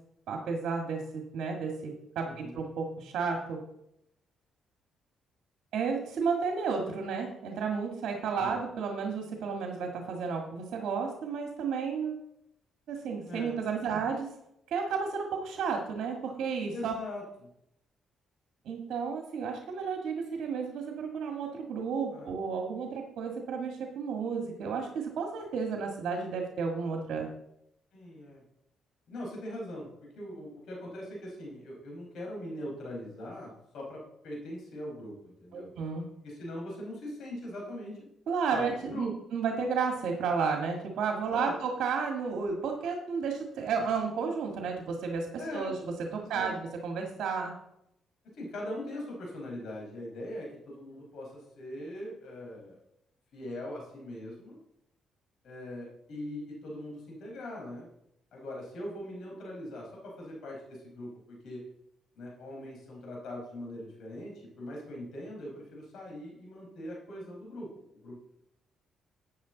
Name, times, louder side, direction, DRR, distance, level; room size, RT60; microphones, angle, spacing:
voice 1, 0.3-3.6 5.7-12.2 12.9-14.3 14.7-16.9 18.6-27.3 35.5-36.1 38.3-47.5, right 5 dB, 70° right, 2 dB, 1.7 m, -32 dB
voice 2, 2.2-2.6 8.3-8.5 13.2-13.6 16.7-17.5 22.1-22.3 27.9-28.4 29.1-29.9 30.2-35.7 36.2-38.1 38.5-39.1 41.3-41.5 45.4-45.7 46.3-46.5 48.3-52.8 53.3-54.6 55.4-57.9 58.3-61.6 62.1-68.2, left 1 dB, 75° left, -2 dB, 4.9 m, -41 dB
12.5 x 8.8 x 3.9 m, 0.80 s
cardioid pair, 90°, 0 cm